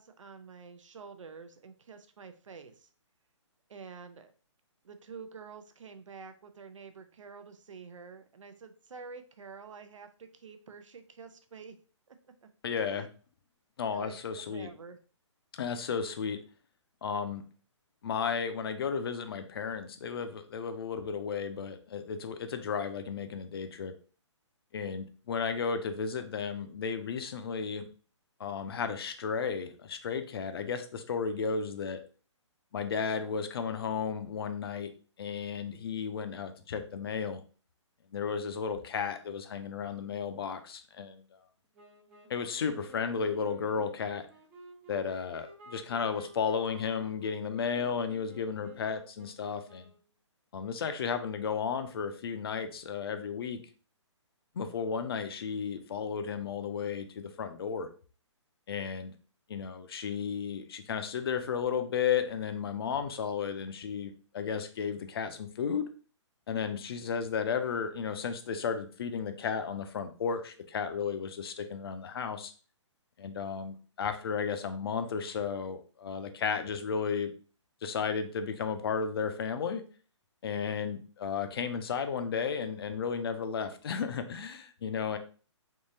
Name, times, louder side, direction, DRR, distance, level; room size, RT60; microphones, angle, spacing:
voice 1, 0.0-2.9 3.7-4.3 4.8-11.8 12.1-12.2 12.4-12.5 12.8-13.1 13.9-15.0, right 5 dB, 85° right, 8 dB, 0.6 m, -48 dB
voice 2, 12.6-13.1 13.8-14.7 15.6-16.4 17.0-17.4 18.0-23.9 24.7-27.9 28.4-32.0 32.7-34.9 35.2-37.4 38.1-41.4 42.3-44.3 44.9-49.9 50.5-53.6 54.5-57.9 58.7-59.1 59.5-65.9 66.5-72.5 73.2-77.3 77.8-79.8 80.4-85.2, left 6 dB, 50° left, 9 dB, 0.5 m, -33 dB
Wind instrument woodwind instrument, 41.7-50.2, right 1 dB, 5° right, 0.4 m, -54 dB
3.6 x 2.8 x 2.7 m, 0.39 s
hypercardioid pair, 155°, 16 cm